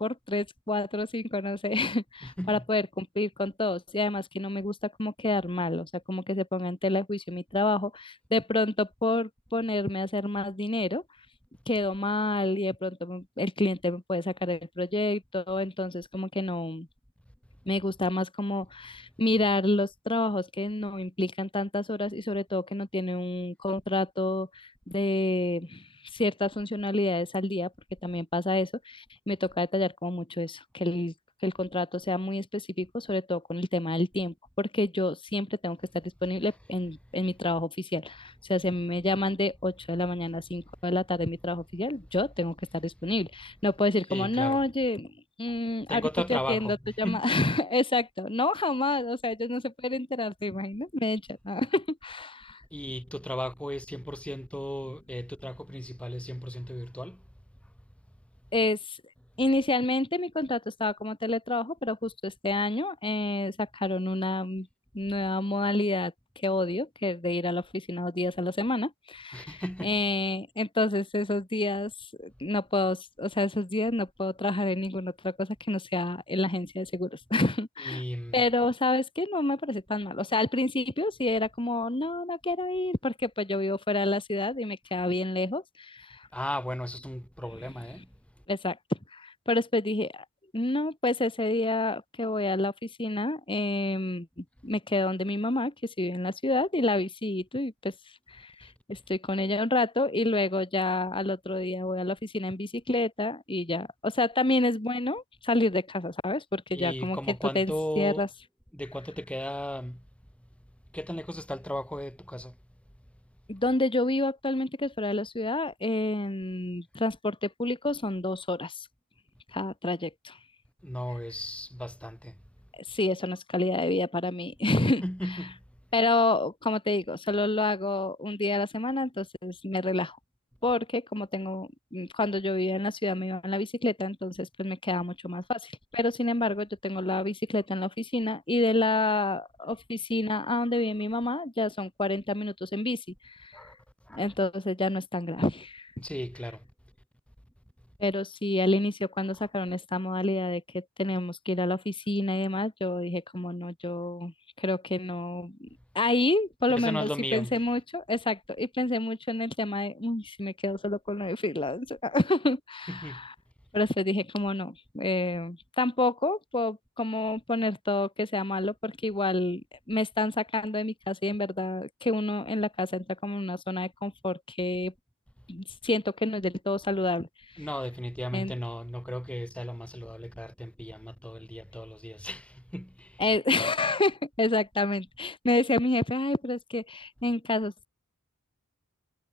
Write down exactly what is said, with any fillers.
por tres, cuatro, cinco, no sé, para poder cumplir con todos. Y además que no me gusta como quedar mal, o sea, como que se ponga en tela de juicio mi trabajo. De pronto por ponerme a hacer más dinero, quedo mal y de pronto me- el cliente me puede sacar el proyecto, entonces como que no, me gusta más como mirar los trabajos que no implican tantas horas y sobre todo que no tienen un contrato de ciertas funcionalidades al día, porque también pasa eso. Me toca detallar como mucho eso, que el, que el contrato sea muy específico, sobre todo con el tema del tiempo, porque yo siempre tengo que estar disponible en, en mi trabajo oficial. O sea, si a mí me llaman de ocho de la mañana a cinco de la tarde en mi trabajo oficial, yo tengo que estar disponible. No puedo decir como, Sí, no, claro. oye, mm, Tengo ahorita otro te atiendo trabajo. tu llamada. Exacto, no, jamás. O sea, ellos no se pueden enterar, ¿te imaginas? Me echan. ¿No? ¿Y tu trabajo es cien por ciento, eh, tu trabajo principal es cien por ciento virtual? Es, inicialmente mi contrato estaba como teletrabajo, pero justo este año eh, sacaron una mm, nueva modalidad que odio, que es de ir a la oficina dos días a la semana. Eh, entonces esos días no puedo, o sea, esos días no puedo trabajar en ninguna otra cosa que no sea en la agencia de seguros. Y mm, Pero sabes que no me parece tan mal. O sea, al principio sí era como, no, no quiero ir porque pues yo vivo fuera de la ciudad y me queda bien lejos. ah, bueno, eso es un problema, ¿eh? Exacto. Pero después dije, no, pues ese día que voy a la oficina, em, me quedo donde mi mamá, que sí vive en la ciudad, y la visito y pues estoy con ella un rato y luego ya al otro día voy a la oficina en bicicleta y ya. O sea, también es bueno salir de casa, ¿sabes? Porque ya ¿Y como que como tú te cuánto, encierras. de cuánto te queda, qué tan lejos está el trabajo de tu casa? Donde yo vivo actualmente, que es fuera de la ciudad, en transporte público son dos horas cada trayecto. No, es bastante. Sí, eso no es calidad de vida para mí. Pero como te digo, solo lo hago un día a la semana, entonces me relajo. Porque como tengo, mm, cuando yo vivía en la ciudad me iba en la bicicleta, entonces pues me queda mucho más fácil. Pero sin embargo, yo tengo la bicicleta en la oficina y de la oficina a donde vive mi mamá ya son cuarenta minutos en bici, entonces ya no es tan grave. Sí, claro. Pero sí, al inicio cuando sacaron esta modalidad de que tenemos que ir a la oficina y demás, yo dije como no, yo creo que no. Ahí por lo Eso no es menos lo sí mío. pensé mucho, exacto, y pensé mucho en el tema de, uy, si me quedo solo con lo de freelance. Pero después dije como no, eh, tampoco puedo como poner todo que sea malo porque igual me están sacando de mi casa y en verdad que uno en la casa entra como en una zona de confort que siento que no es del todo saludable. No, definitivamente no. No creo que sea lo más saludable quedarte en pijama todo el día, todos los días. Eh, Exactamente. Me decía mi jefe, ay, pero es que en casos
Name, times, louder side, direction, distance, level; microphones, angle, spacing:
voice 1, 0.0-11.0 11.7-16.9 17.7-27.7 28.0-31.1 31.4-52.6 58.5-59.0 59.4-64.7 64.9-66.1 66.4-71.9 72.2-78.0 78.3-86.3 88.5-90.2 90.5-97.9 98.3-107.2 107.5-108.3 113.5-118.9 119.5-120.4 122.9-125.0 125.9-130.2 130.6-143.6 144.1-145.9 148.0-155.7 156.0-163.3 163.7-169.6 169.9-174.9 175.5-177.3 178.3-178.5 183.2-187.9, left 2 dB, 25° left, 1.8 m, -29 dB
voice 2, 2.2-2.6 44.1-44.6 45.9-47.2 52.7-57.2 57.6-57.7 69.3-70.0 77.8-78.4 86.3-88.1 98.6-98.7 106.7-108.2 108.7-110.1 110.9-112.6 120.8-122.4 125.0-125.6 143.5-143.8 144.0-144.3 146.0-146.7 156.7-157.6 162.9-163.2 177.6-183.2, equal, 5° left, 2.9 m, -36 dB
head